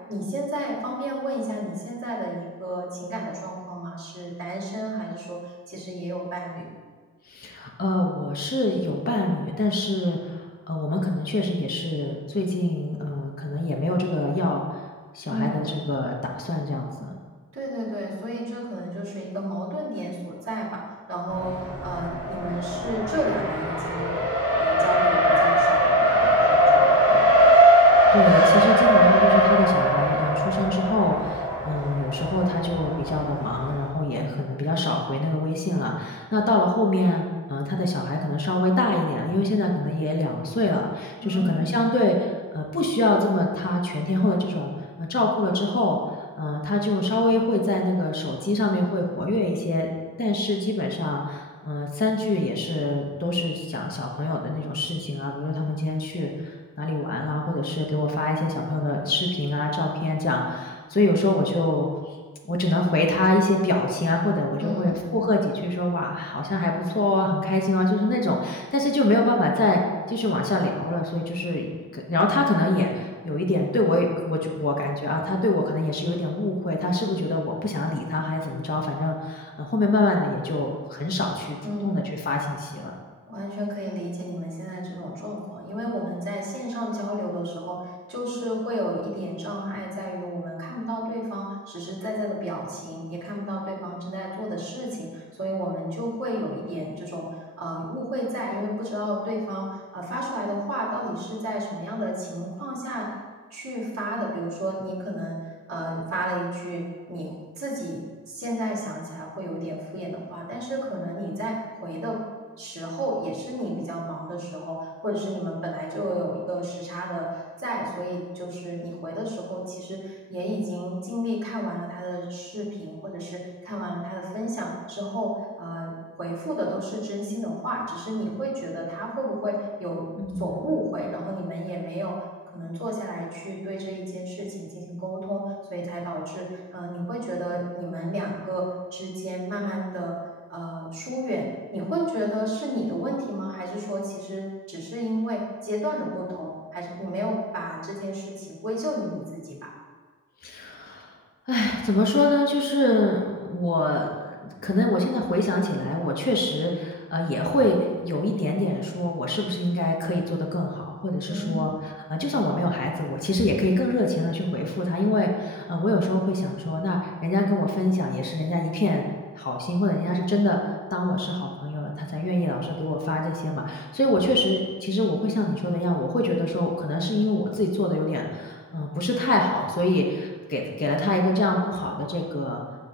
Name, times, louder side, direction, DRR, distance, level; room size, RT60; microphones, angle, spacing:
voice 1, 0.1-5.4 5.7-6.6 15.2-15.8 17.5-20.8 21.1-24.2 24.5-27.2 41.2-41.6 64.6-64.9 81.6-81.9 83.3-97.3 97.6-103.1 103.5-105.4 105.7-108.0 108.3-112.2 112.6-125.9 126.2-130.0 130.4-132.2 132.5-135.4 135.7-138.7 138.9-140.1 140.5-141.5 141.7-149.7 161.3-161.6, equal, 70° right, -5 dB, 1.7 m, -31 dB
voice 2, 7.3-14.8 15.1-17.2 27.7-44.7 45.0-46.0 46.4-49.9 50.2-61.9 62.5-69.8 70.1-82.9 130.2-130.6 150.4-151.1 151.5-157.8 158.0-161.7 162.1-169.0 169.3-170.6 170.9-182.6, left 2 dB, 45° left, 1 dB, 0.8 m, -25 dB
Race car auto racing, 21.3-33.9, equal, 15° right, 2.0 m, -20 dB
6.6 x 6.1 x 2.7 m, 1.5 s
head